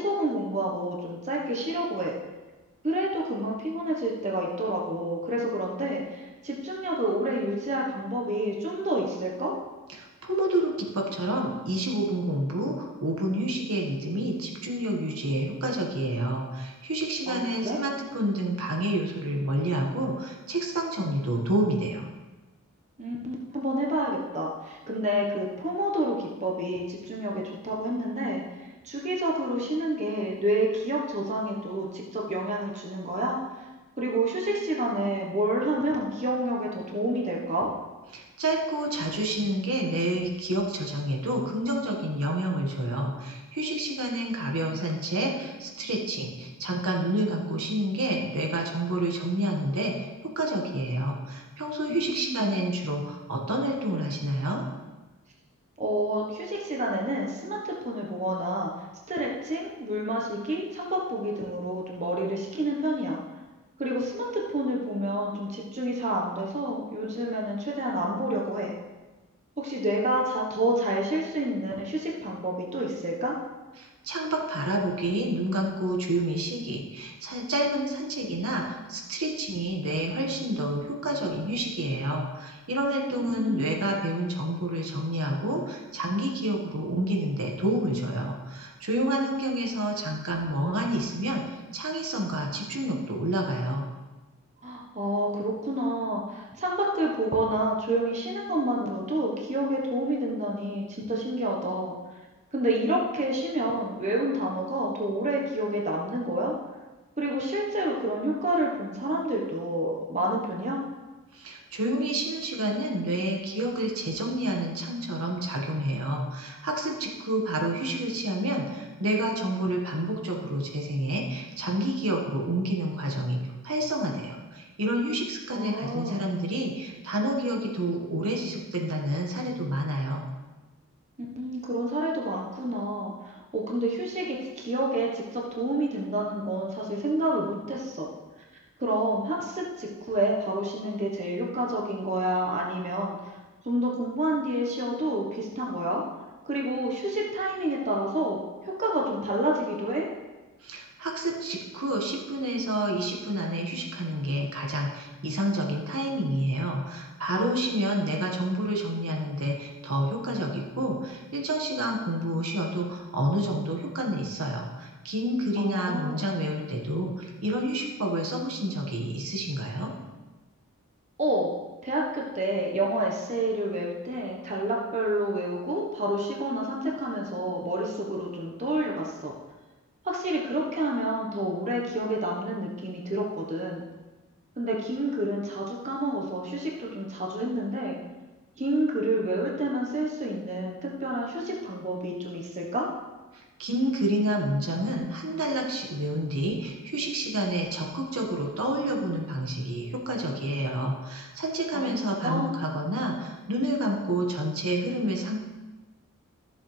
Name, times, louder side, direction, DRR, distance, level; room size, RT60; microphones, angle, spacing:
voice 1, 0.0-2.1 2.8-9.5 17.3-17.8 23.0-28.4 28.8-33.4 34.0-37.7 52.1-52.5 55.8-58.7 59.1-63.2 63.8-68.7 69.6-73.4 83.2-83.7 94.6-101.9 102.5-106.5 107.2-110.8 125.5-126.3 131.2-138.1 138.8-143.2 143.6-146.0 146.4-150.1 165.6-166.3 171.2-171.5 171.8-179.3 180.0-183.8 184.6-188.0 188.6-192.9 201.7-201.9 202.2-202.5, right 1 dB, 30° right, -1 dB, 1.2 m, -29 dB
voice 2, 10.0-22.1 38.1-50.1 50.4-54.6 73.8-93.8 111.3-130.2 150.6-169.9 193.3-205.4, right 1 dB, 85° right, 0 dB, 1.6 m, -29 dB
14.0 x 7.2 x 3.3 m, 1.2 s
head